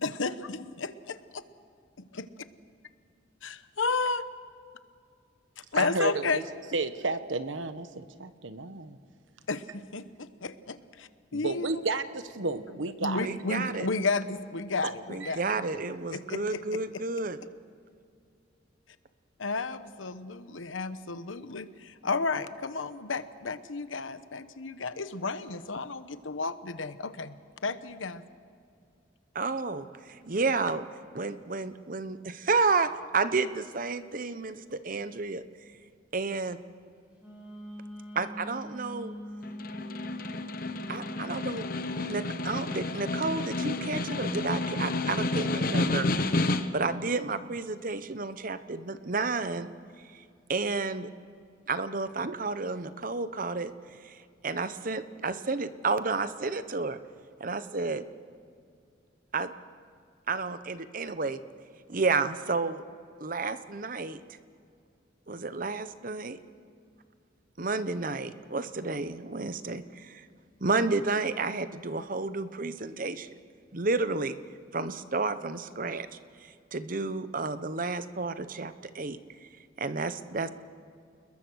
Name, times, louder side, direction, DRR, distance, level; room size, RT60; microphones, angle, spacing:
voice 1, 0.0-1.2 2.1-2.3 3.4-4.2 5.6-6.4 9.5-11.7 13.0-15.4 16.1-17.0 19.4-27.3 27.6-28.2, left 4 dB, 90° left, 12 dB, 1.1 m, -32 dB
voice 2, 5.7-6.4 6.7-9.0 11.3-13.2 14.8-14.9 15.2-15.3, right 3 dB, 80° right, 11 dB, 1.2 m, -32 dB
voice 3, 13.2-13.9 15.1-17.4 29.4-30.8 31.1-35.4 36.1-36.6 38.1-39.1 40.9-46.1 46.7-49.7 50.1-50.2 50.5-51.1 51.7-57.0 57.4-58.1 59.3-59.5 60.3-61.4 61.9-62.8 63.2-64.2 65.3-66.4 67.6-70.3 70.6-73.3 73.7-74.3 74.7-79.5 79.8-80.5, right 3 dB, 45° right, 12 dB, 0.9 m, -31 dB
Wind instrument woodwind instrument, 37.2-41.6, equal, 5° right, 6.8 m, -43 dB
Snare drum, 39.4-46.9, left 2 dB, 50° left, 1.1 m, -30 dB
29.0 x 21.0 x 6.4 m, 2.4 s
head